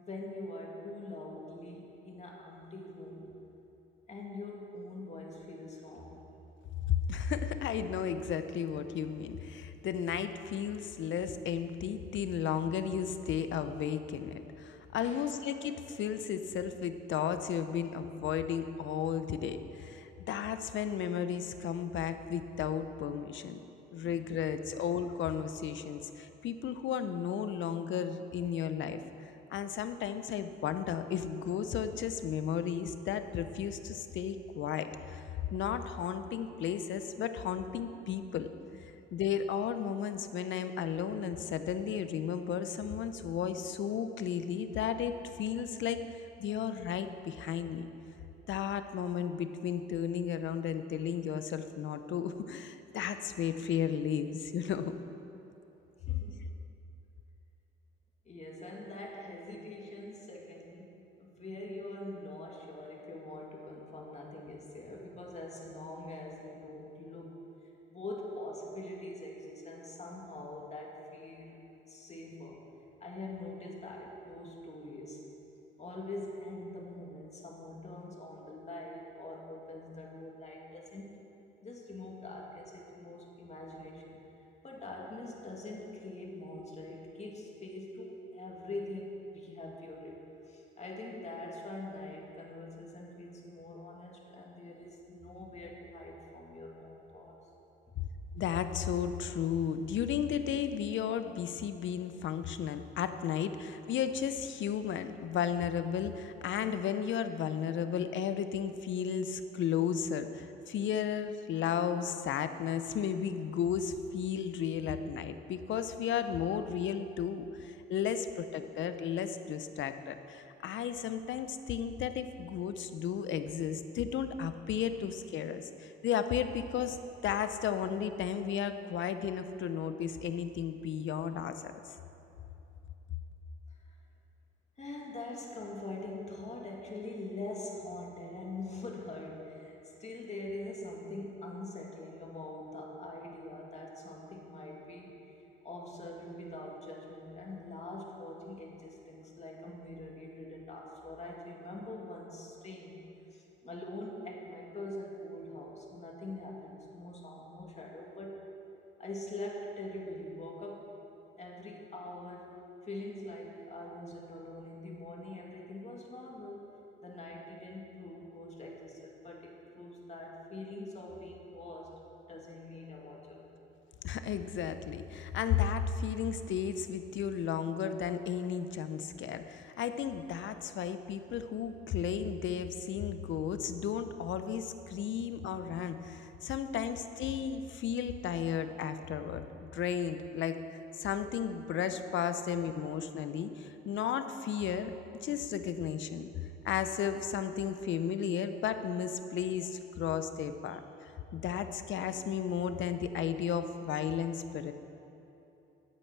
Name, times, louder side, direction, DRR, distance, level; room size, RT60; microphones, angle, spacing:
voice 1, 0.0-3.3 4.1-6.2 15.0-15.3 24.0-24.2 24.7-24.8 56.1-56.5 58.2-67.4 67.9-71.6 71.9-72.6 73.0-75.2 75.8-81.1 81.6-84.2 84.6-97.4 133.7-133.9 134.8-153.1 153.3-158.5 159.0-160.9 161.4-162.5 162.8-166.6 167.0-171.9 172.3-173.5 200.7-200.8, left 2 dB, 35° left, -1 dB, 2.3 m, -44 dB
voice 2, 6.9-23.6 23.9-29.0 29.5-35.2 35.5-38.5 38.8-47.9 48.5-54.9 98.0-98.1 98.3-127.0 127.2-131.7 174.0-194.9 195.2-204.7, left 8 dB, 70° left, 10 dB, 0.7 m, -34 dB
11.5 x 8.4 x 6.0 m, 3.0 s
cardioid pair, 90°, 20 cm